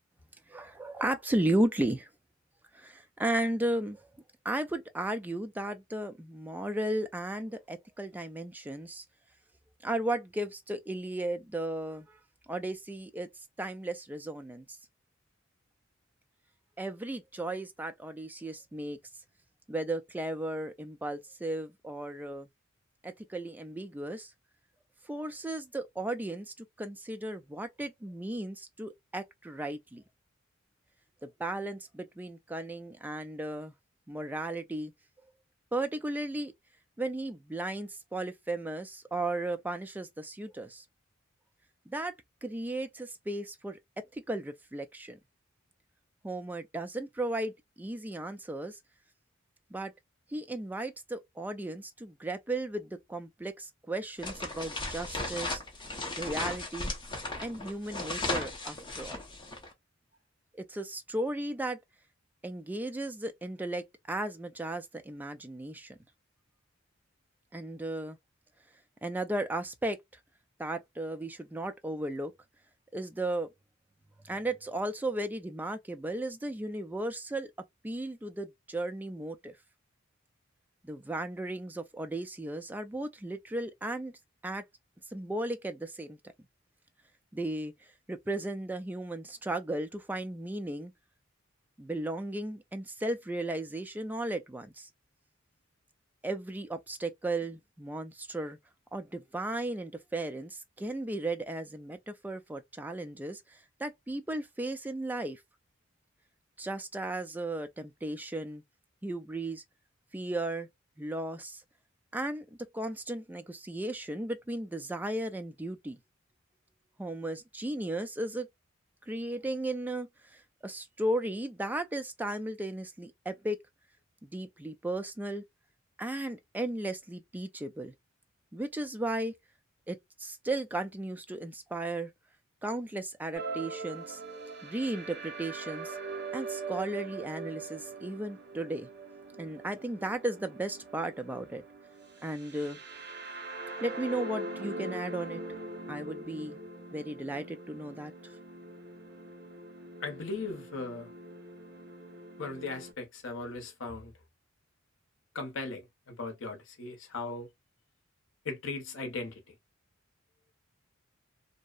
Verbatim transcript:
Absolutely. And um, I would argue that the moral and the ethical dimensions are what gives the Iliad, the Odyssey, its timeless resonance. Every choice that Odysseus makes, whether clever, impulsive, or uh, ethically ambiguous, forces the audience to consider what it means to act rightly. The balance between cunning and uh, morality, particularly when he blinds Polyphemus or uh, punishes the suitors. That creates a space for ethical reflection. Homer doesn't provide easy answers, but he invites the audience to grapple with the complex questions about justice, loyalty, and human nature after all. It's a story that engages the intellect as much as the imagination. And uh, another aspect that uh, we should not overlook is the and it's also very remarkable is the universal appeal to the journey motive. The wanderings of Odysseus are both literal and at symbolic at the same time. They represent the human struggle to find meaning, belonging, and self realization all at once. Every obstacle, monster, or divine interference can be read as a metaphor for challenges that people face in life, just as uh, temptation, hubris, fear, loss, and the constant negotiation between desire and duty. Homer's genius is a creating in a, a story that is simultaneously epic, deeply personal, and endlessly teachable, which is why it still continues to inspire countless adaptations, reinterpretations, and scholarly analysis even today. And I think that is the best part about it. And uh, let me know what you can add on it. I would be very delighted to know that. I believe uh, one of the aspects I've always found compelling about the Odyssey is how it treats identity.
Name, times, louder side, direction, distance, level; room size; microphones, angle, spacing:
voice 1, 0.5-2.1 2.7-4.0 4.4-9.0 9.8-12.2 12.5-13.3 13.6-14.7 16.8-19.0 19.7-22.5 23.0-24.3 25.1-30.0 31.2-33.7 34.1-34.9 35.7-36.5 37.0-40.8 41.9-42.2 42.4-45.2 46.2-48.8 49.7-49.9 50.3-55.6 56.2-56.9 57.4-59.2 60.5-61.8 62.4-66.0 67.5-68.2 69.0-70.0 70.6-72.3 72.9-73.5 74.2-77.5 77.8-79.5 80.8-84.1 84.4-84.6 85.1-86.2 87.3-87.7 88.1-90.9 91.8-94.9 96.2-98.6 98.9-105.4 106.6-108.6 109.0-109.6 110.1-110.7 111.0-111.6 112.1-112.5 112.7-116.0 117.0-118.5 119.1-123.6 124.2-125.4 126.0-127.9 128.5-129.4 129.9-132.1 132.6-134.2 134.6-136.0 136.3-138.9 139.4-141.6 142.2-142.8 143.8-145.4 145.9-146.6 146.9-148.3, right 1 dB, 10° right, 0.3 m, -35 dB
sound 1, 54.2-59.7, left 2 dB, 25° left, 0.7 m, -36 dB
sound 2, 133.3-152.9, right 3 dB, 55° right, 0.7 m, -42 dB
voice 2, 150.0-151.1 152.4-154.1 155.3-157.5 158.4-159.3, left 3 dB, 70° left, 0.7 m, -38 dB
2.7 x 2.0 x 2.3 m
head